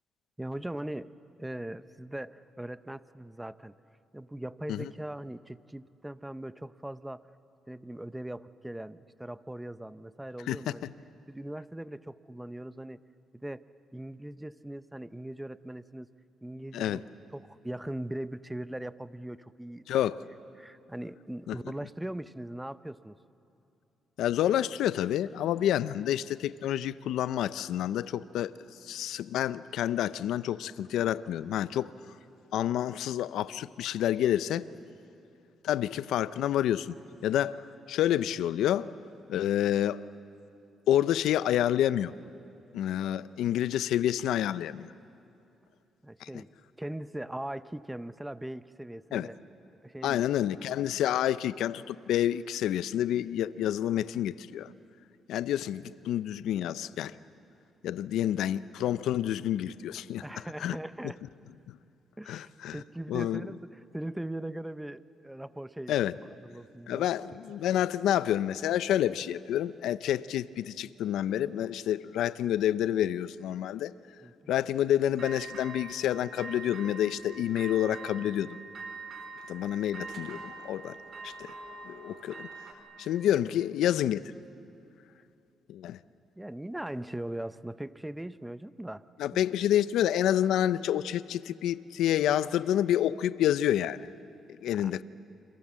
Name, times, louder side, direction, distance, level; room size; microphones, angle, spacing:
voice 1, 0.4-1.1 1.4-3.7 4.1-7.3 7.7-10.9 11.3-13.0 13.3-13.6 13.9-16.1 16.4-17.0 17.3-20.1 20.6-23.2 46.0-46.5 46.8-49.3 49.8-50.3 60.2-61.2 62.2-67.1 74.2-74.5 86.4-89.1 89.3-89.5 94.7-94.9, right 1 dB, 10° right, 0.7 m, -40 dB
voice 2, 10.5-10.9 16.7-17.0 19.9-20.2 21.5-21.6 24.2-31.9 32.5-34.7 35.6-38.9 39.3-40.0 40.9-42.1 42.7-44.9 46.2-46.4 49.1-49.3 50.0-54.7 55.3-57.1 57.8-60.2 60.6-60.8 61.7-61.8 62.3-62.8 63.1-63.4 65.9-66.1 66.9-73.9 74.5-78.6 79.5-81.0 81.2-81.5 81.8-82.5 83.0-84.2 85.7-86.0 89.2-94.1 94.5-95.0, left 11 dB, 80° left, 0.6 m, -28 dB
sound 1, 75.2-76.0 76.4-77.2 77.6-78.4 78.7-82.7, right 4 dB, 55° right, 4.0 m, -43 dB
29.5 x 26.0 x 7.6 m
cardioid pair, 90°, 0 cm